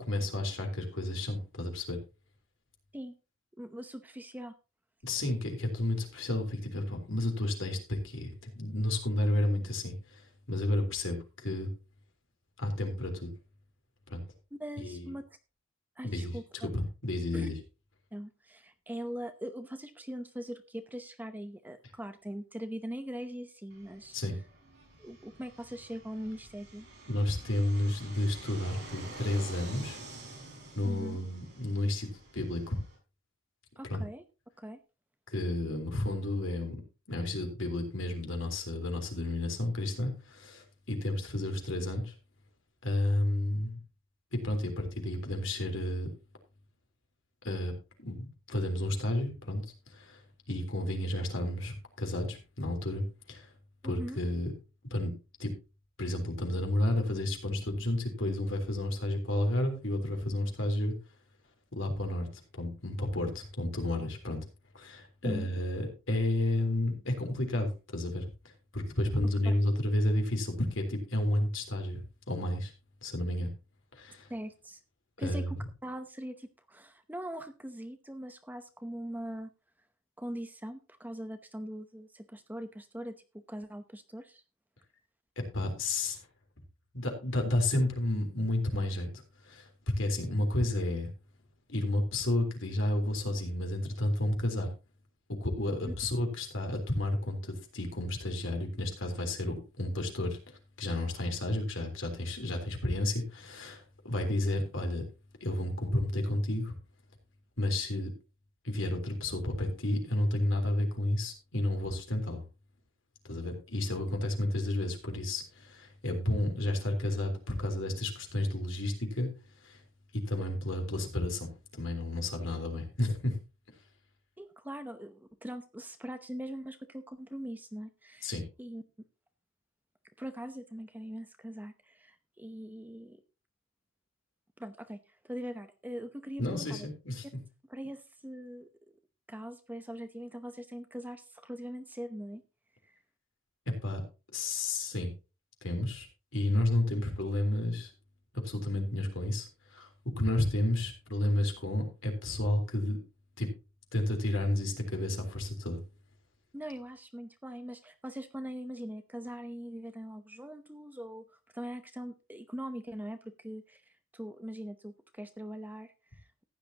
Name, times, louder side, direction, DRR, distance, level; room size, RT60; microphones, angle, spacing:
voice 1, 0.0-2.0 5.0-11.7 12.6-13.3 14.1-14.2 14.8-15.1 16.0-17.6 24.1-24.4 27.1-30.0 30.8-32.8 33.8-34.0 35.3-36.8 37.1-42.2 42.8-43.8 44.3-46.1 47.4-47.7 48.0-50.2 50.5-53.5 53.8-54.5 54.9-55.1 55.4-55.5 56.0-60.9 61.7-64.5 64.7-68.3 68.7-72.7 73.0-73.5 73.9-74.3 75.2-75.6 85.4-86.2 86.9-89.1 89.4-89.7 90.0-91.1 91.7-94.7 95.4-105.0 105.4-106.8 107.6-108.1 108.6-112.4 113.2-119.3 119.6-119.8 120.1-123.4 128.2-128.4 136.4-137.2 143.7-144.0 144.3-145.1 145.6-146.1 146.3-147.9 148.3-149.9 150.2-153.0 153.4-153.5 153.9-155.8, left 1 dB, 65° left, 3 dB, 3.6 m, -31 dB
voice 2, 3.6-4.5 14.5-15.2 16.0-16.7 17.3-17.5 18.1-24.2 25.0-26.9 30.8-31.2 33.8-34.2 34.6-34.8 53.8-54.2 65.2-65.5 69.5-69.6 74.3-74.8 75.2-75.6 75.8-79.5 80.2-84.4 95.9-96.0 124.4-128.3 128.6-128.8 130.2-133.2 134.6-136.9 137.7-138.7 139.3-142.4 142.8-142.9 156.5-161.3 161.5-166.4, equal, 10° right, 8 dB, 0.7 m, -42 dB
Fixed-wing aircraft airplane, 23.7-33.0, right 2 dB, 50° right, 5.8 m, -49 dB
15.0 x 10.5 x 2.9 m, 0.30 s
head